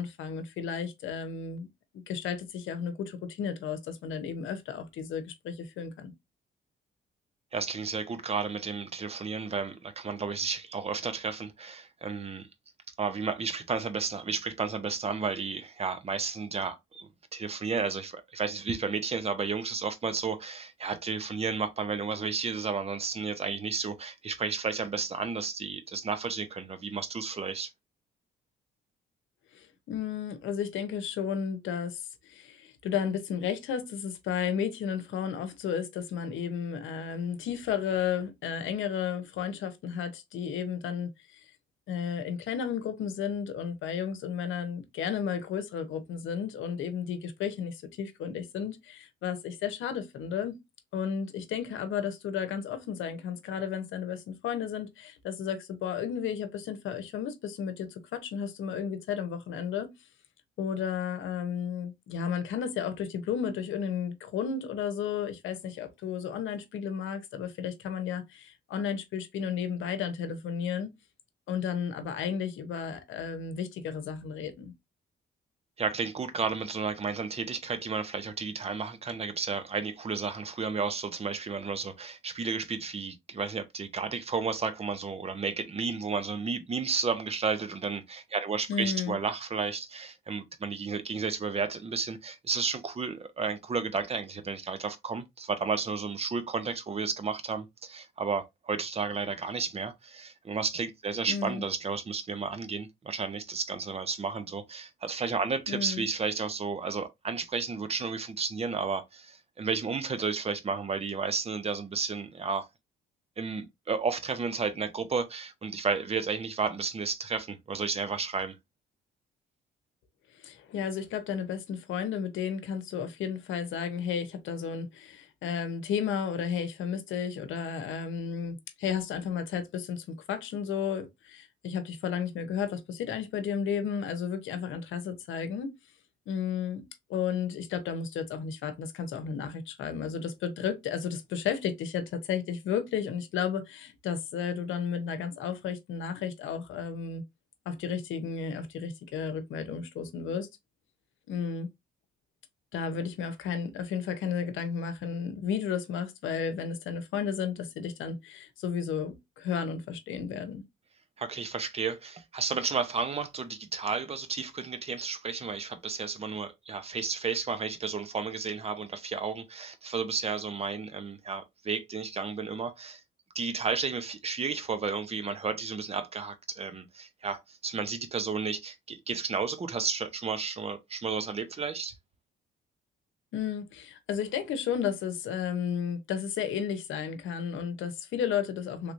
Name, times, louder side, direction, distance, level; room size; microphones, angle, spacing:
voice 1, 0.0-1.7 2.1-6.1 29.5-41.5 41.9-50.6 50.9-59.9 60.6-70.9 71.5-74.7 88.7-89.2 101.3-101.6 105.7-106.1 120.3-135.7 136.3-136.8 137.1-147.2 147.7-150.5 151.3-151.7 152.7-160.6 183.3-188.9, left 7 dB, 80° left, 0.8 m, -33 dB
voice 2, 7.5-12.5 13.0-27.7 75.8-112.7 113.4-118.6 161.2-173.0 173.3-182.0, right 5 dB, 30° right, 0.6 m, -32 dB
3.3 x 3.0 x 2.5 m
cardioid pair, 90°, 20 cm